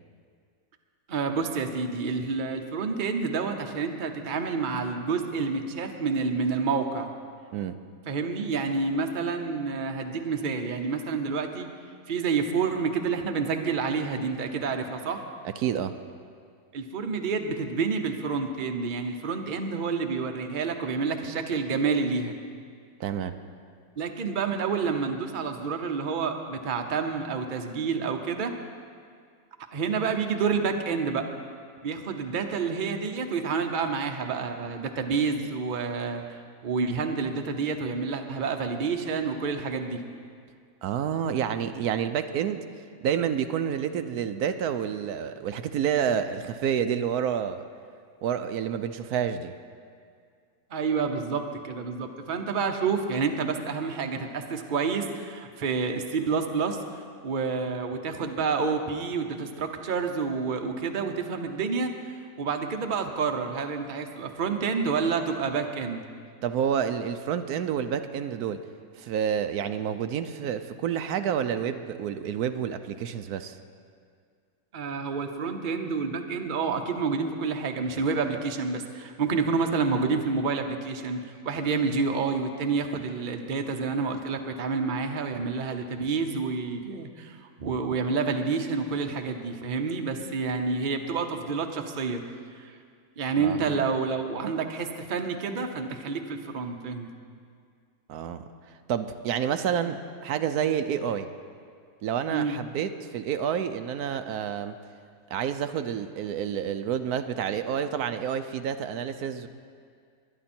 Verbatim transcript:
آآ بُص يا سيدي، ال الfront end دوّة عشان أنت تتعامل مع الجزء المتشاف من ال من الموقع، إمم. فاهمني؟ يعني مثلًا هادّيك مثال، يعني مثلًا دلوقتي في زي form كده اللي إحنا بنسجّل عليها دي، أنت أكيد عارفها صح؟ أكيد آه. الform ديّة بتتبني بالfront end، يعني الfront end هو اللي بيورّيها لك وبيعمل لك الشكل الجمالي ليها. تمام. لكن بقى من أول لمّا ندوس على الزرار اللي هو بتاع تم أو تسجيل أو كده، ح هنا بقى بييجي دور الback end بقى، بياخد الdata اللي هي ديّة ويتعامل بقى معاها بقى database و ويهندل الdata ديّة ويعمل لها بقى validation وكل الحاجات دي. آه، يعني يعني الback end دايمًا بيكون related للdata وال والحاجات اللي هي الخفية دي اللي ورا ورا اللي ما بنشوفهاش دي. أيوه بالضبط كده، بالضبط. فأنت بقى شوف يعني أنت بس أهم حاجة تتأسس كويس في الC++ و وتاخد بقى أو أو بي وdata structures و وكده وتفهم الدنيا، وبعد كده بقى تقرر هل أنت عايز تبقى front end والّا تبقى back end. طب هو ال الfront end والback end دول في يعني موجودين في في كل حاجة والّا الweb وال الweb والapplications بس؟ آآ هو الfront end والback end آه، أكيد موجودين في كل حاجة، مش الweb application بس، ممكن يكونوا مثلًا موجودين في الmobile application، واحد يعمل جي يو آي والتاني ياخد ال الdata زي ما أنا ما قُلت لك ويتعامل معاها ويعمل لها database وي و ويعمل لها validation وكل الحاجات دي، فاهمني؟ بس يعني هي بتبقى تفضيلات شخصية، يعني أنت آه. لو لو عندك حِس فني كده فأنت خلّيك في الfront end. آه. طب يعني مثلًا حاجة زي الAI، لو أنا إمم. حبيت في الAI إن أنا آمم عايز آخد ال ال ال الroad map بتاع الAI، طبعًا الAI فيه data analysis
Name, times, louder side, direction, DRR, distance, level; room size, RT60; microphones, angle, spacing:
voice 1, 1.1-7.1 8.1-11.7 12.1-15.2 16.7-22.3 24.0-28.5 29.7-31.3 31.8-40.0 50.7-66.0 74.7-92.2 92.5-92.7 93.2-97.1 99.8-99.9 102.3-102.5, right 5 dB, 40° right, 5 dB, 0.9 m, -29 dB
voice 2, 15.6-15.9 23.0-23.3 40.8-42.6 43.0-47.6 48.2-49.5 66.4-68.6 68.9-73.6 93.4-93.9 98.1-98.4 98.9-100.0 100.2-101.3 102.0-104.7 105.3-109.5, right 8 dB, 80° right, 9 dB, 1.1 m, -29 dB
22.0 x 10.0 x 4.4 m, 2.2 s
omnidirectional pair, 1.6 m